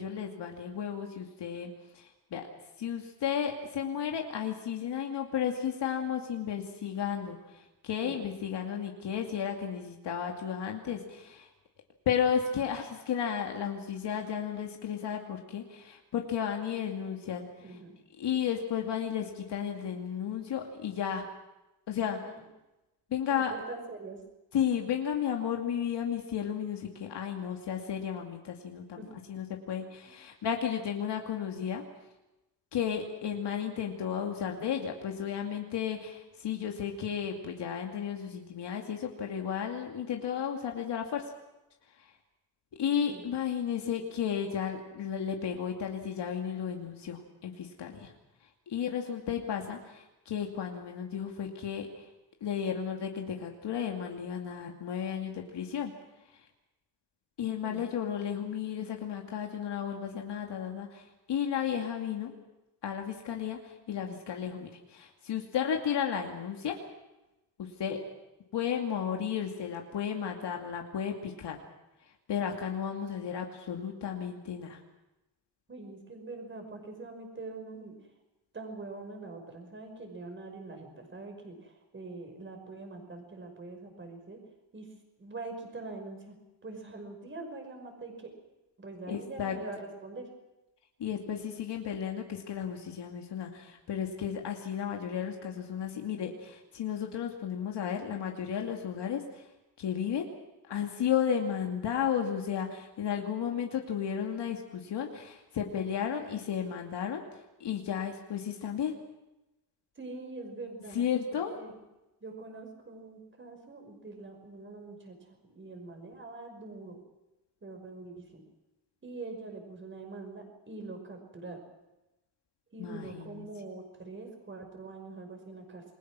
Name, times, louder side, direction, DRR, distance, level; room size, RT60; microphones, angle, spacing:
voice 1, 0.0-2.4 2.8-11.5 12.1-17.8 18.2-21.3 21.9-22.2 23.1-23.5 24.5-31.8 32.7-41.2 42.0-42.1 42.8-48.1 48.7-52.1 52.4-55.9 56.3-56.4 57.4-62.3 62.8-66.8 67.6-68.0 68.5-71.6 72.3-74.8 89.1-89.6 91.0-99.5 99.8-100.3 100.7-107.2 107.6-108.9 110.9-111.5 122.8-123.5, left 8 dB, 75° left, 2 dB, 2.6 m, -33 dB
voice 2, 17.6-18.0 23.3-24.2 29.0-29.1 43.1-43.2 57.6-57.8 75.7-77.9 78.5-84.4 84.7-84.9 85.2-86.3 86.6-88.3 88.8-90.3 107.9-108.0 110.0-111.0 111.3-111.8 112.2-115.2 115.5-117.0 117.6-118.4 119.0-121.6 122.7-125.8, right 3 dB, 30° right, 4 dB, 5.6 m, -44 dB
28.0 x 22.0 x 6.2 m, 0.98 s
wide cardioid pair, 170°, 41 cm